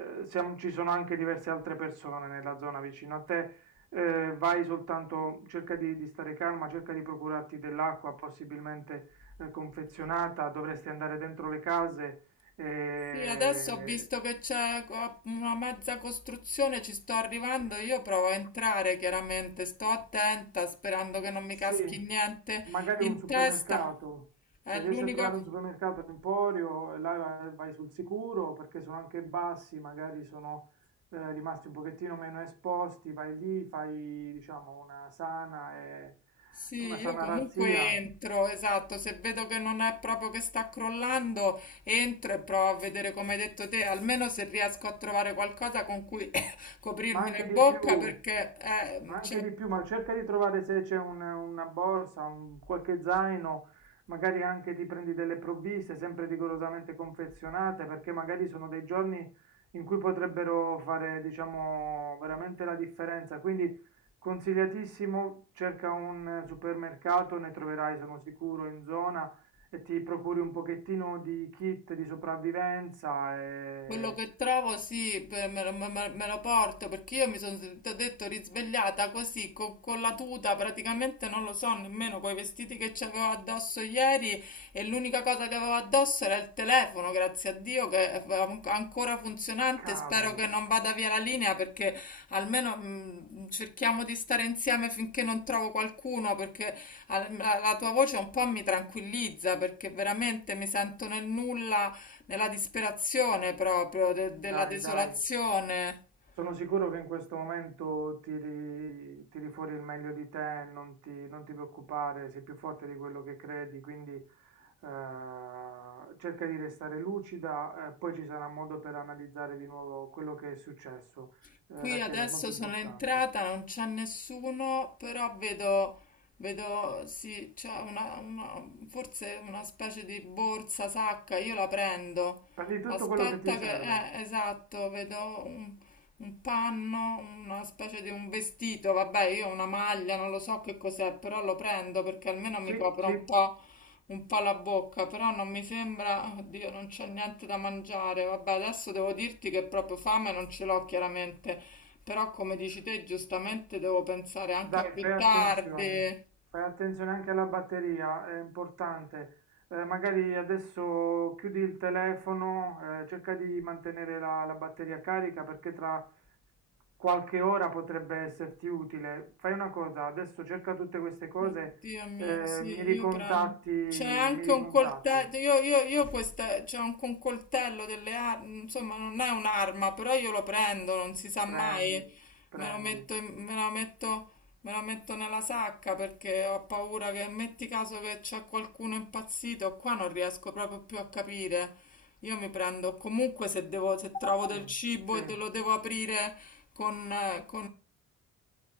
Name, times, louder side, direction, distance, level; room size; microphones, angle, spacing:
voice 1, 0.0-3.6 3.9-9.0 9.4-12.2 12.6-14.0 21.7-22.0 22.7-24.2 24.7-30.6 31.1-36.1 36.4-37.9 47.1-48.1 49.1-59.3 59.7-63.7 64.2-69.4 69.7-74.2 89.8-90.4 104.5-105.2 106.4-114.2 114.8-121.3 121.7-123.0 132.6-134.0 142.7-143.2 154.6-156.0 156.5-159.3 159.7-166.1 167.0-171.7 172.2-175.0 181.5-182.0 182.5-183.0 194.5-194.7 195.1-195.3, right 7 dB, 80° right, 1.8 m, -34 dB
voice 2, 13.1-23.9 24.7-25.4 36.6-49.4 73.9-106.0 121.8-126.0 126.4-132.4 132.9-135.8 136.2-156.2 171.4-171.6 171.8-173.6 173.9-184.2 184.6-191.7 192.2-197.7, left 4 dB, 25° left, 1.8 m, -32 dB
9.5 x 4.7 x 4.8 m
cardioid pair, 90°, 30 cm